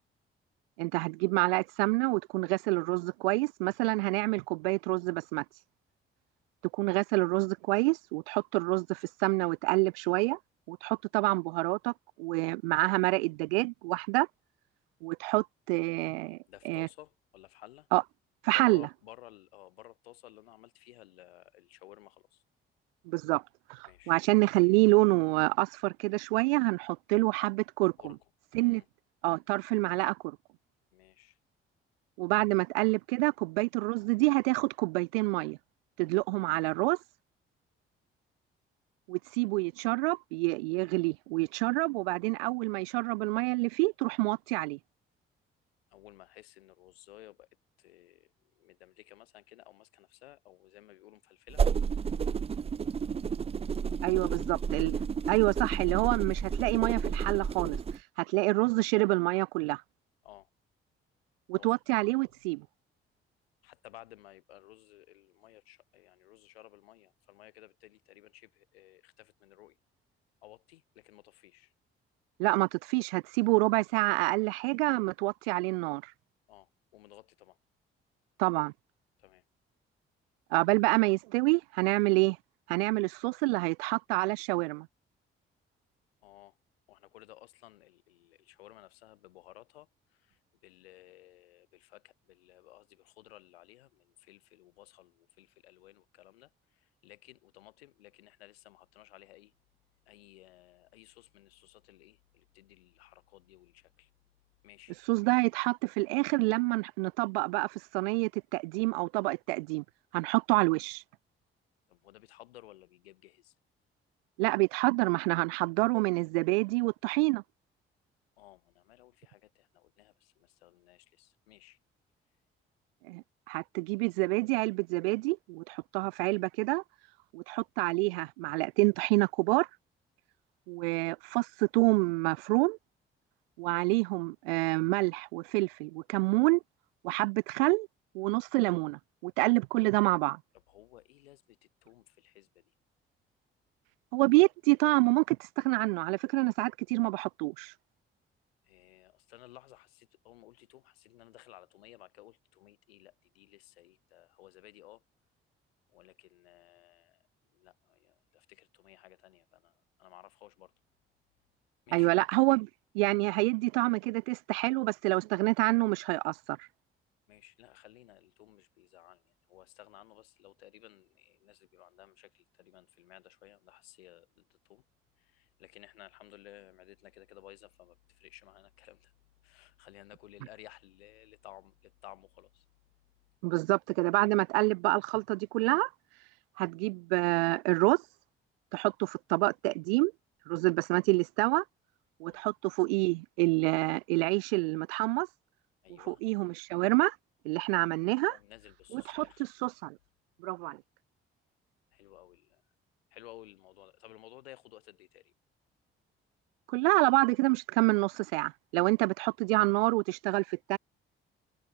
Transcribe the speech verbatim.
أنت هتجيب معلقة سمنة وتكون غاسل الرز كويس، مثلًا هنعمل كوباية رز بسمتي، تكون غاسل الرز كويس وتحط الرز في السمنة وتقلّب شوية، وتحط طبعًا بهاراتك ومعاها مرقة دجاج واحدة، وتحط ده في آآ طاسة والّا في حلة؟ آه، في برّه حلة. برّه ال آه، برّه الطاسة اللي أنا عملت فيها ال الشاورما خلاص. بالضبط، ماشي. وعشان نخلّيه لونه أصفر كده شوية هنحط له حبة كركم، كركم. سِنّة إمم. آه، طرف المعلقة كركم، ماشي. وبعد ما تقلّب كده كوباية الرز دي هتاخد كوبايتين مَيّة، تدلقهم على الرز وتسيبه يتشرّب ي يغلي ويتشرّب، وبعدين أول ما يشرّب المَيّة اللي فيه تروح موطّي عليه. أول ما أحس إن الرُزاية بقت مدملكة مثلًا كده أو ماسكة نفسها أو زي ما بيقولوا مفلفلة. أيوه بالضبط، ال أيوه صح، اللي هو مش هتلاقي مَيّة في الحلة خالص، هتلاقي الرز شرب المَيّة كلّها، آه، خلاص. وتوطّي عليه وتسيبه. حتى بعد ما يبقى الرز المَيّة تش يعني الرز شرب المَيّة، فالمَيّة كده بالتالي تقريبًا شبه آآ اختفت من الرؤية، أوطّي لكن ما أطفّيش. لأ ما تطفيش، هتسيبه ربع ساعة أقل حاجة متوطّي عليه النار، آه، ومتغطي طبعًا. طبعًا. تمام. عقبال بقى ما يستوي هنعمل إيه، هنعمل الصوص اللي هيتحط على الشاورما. آه، وإحنا كل ده أصلًا ال ال الشاورما نفسها ببهاراتها بال بالفاكهة بال قصدي بالخضرة اللي عليها من فلفل وبصل وفلفل ألوان والكلام ده، لكن وطماطم، لكن إحنا لسه ما حطيناش عليها أي أي أي صوص من الصوصات اللي إيه، اللي بتدّي الحركات دي والشكل. ماشي. الصوص ده هيتحط في الآخر لمّا نح نطبّق بقى في الصينية التقديم أو طبق التقديم، هنحطه على الوش. طب هو ده بيتحضّر والّا بيتجاب جاهز؟ لأ بيتحضّر، ما إحنا هنحضّره من الزبادي والطحينة. آه، ما أنا عمّال أقول في حاجات إحنا قُلناها بس ما استخدمناهاش لسه. ماشي. آآ هتجيبي الزبادي، علبة زبادي وتحطها في علبة كده، وتحط عليها معلقتين طحينة كبار، وفص توم مفروم، وعليهم آآ ملح وفلفل وكمون وحبة خل ونُص ليمونة، وتقلّب كل ده مع بعض. طب هو إيه لازمة التوم في الحسبة دي؟ هو بيدّي طعم ممكن تستغنى عنه، على فكرة أنا ساعات كتير ما باحطّوش. آآ أصل أنا اللحظة حسّيت أول ما قُلتِ توم حسّيت إن أنا داخل على تومية، بعد كده قُلت تومية إيه، لأ دي دي لسه إيه، ده هو زبادي آه، ولكن آه، لأ هي ده أفتكر التومية حاجة تانية، فأنا أنا ما أعرفهاش برضه. أيوه، ماشي. لأ هو ب يعني هيدّي طعم كده taste حلو، بس لو استغنيت عنه مش هيأثّر. ماشي، لأ خلّينا التوم مش بيزعّلني يعني، هو أستغنى عنه بس لو تقريبًا الناس اللي بيبقى عندها مشاكل تقريبًا في المعدة شوية، عندها حساسية ضد التوم، لكن إحنا الحمد لله معدتنا كده، كده بايظة، فما بتفرقش معانا الكلام ده. خلّينا ناكل الأريح ل لطعم للطعم وخلاص. بالضبط كده، بعد ما تقلّب بقى الخلطة دي كلّها، هتجيب آه، الرز تحطّه في الطبق التقديم، الرز البسمتي اللي استوى، وتحط فوقيه ال العيش المتحمّص، أيوه، وفوقيهم الشاورما اللي إحنا عملناها، ونازل بالصوص في وتحط الآخر. الصوص عليه. برافو عليك. حلو أوي ال حلو أوي الموضوع ده. طب الموضوع ده ياخد وقت قد إيه تقريبًا؟ كلّها على بعض كده مش هتكمّل نُص ساعة، لو أنت بتحط دي على النار وتشتغل في التانية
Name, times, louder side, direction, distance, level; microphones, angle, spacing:
voice 1, 0.8-5.4 6.7-10.4 10.7-11.9 12.2-14.3 15.0-16.4 16.7-16.9 17.9-18.0 18.4-18.9 23.1-23.4 23.7-28.1 28.5-28.8 29.2-30.4 32.2-35.6 36.0-37.0 39.1-44.8 54.0-55.0 55.3-57.8 58.2-59.8 61.5-62.7 72.4-76.1 78.4-78.7 80.5-82.4 82.7-84.9 105.1-109.8 110.1-111.0 114.4-117.4 123.1-126.8 127.3-129.7 130.7-132.8 133.6-136.6 137.0-137.9 138.1-140.4 144.1-147.7 161.9-162.7 162.9-166.7 183.4-185.9 186.6-188.0 188.7-190.1 190.5-191.6 192.2-195.3 196.1-197.2 197.4-198.4 198.9-200.0 200.4-200.8 206.7-210.8, right 26 dB, 70° right, 0.6 m, -27 dB
voice 2, 16.5-17.9 18.5-22.4 23.9-24.2 28.0-28.2 28.5-28.9 30.9-31.4 45.9-47.5 47.8-51.6 54.1-54.5 55.2-55.5 60.2-60.5 61.5-61.8 63.6-69.8 70.4-71.7 76.5-77.6 79.2-79.4 86.2-86.6 86.9-99.5 100.1-104.1 104.6-105.0 111.9-113.5 118.4-121.8 140.7-142.6 148.6-155.0 155.9-157.2 157.5-159.7 160.0-160.7 161.9-162.1 167.3-174.8 175.2-179.1 179.4-182.6 192.3-192.4 195.8-196.2 198.2-199.5 201.9-202.6 203.1-205.3, left 16 dB, 75° left, 2.8 m, -56 dB
sound 1, 51.5-58.0, right 6 dB, 20° right, 0.5 m, -31 dB
figure-of-eight pair, 40°, 31 cm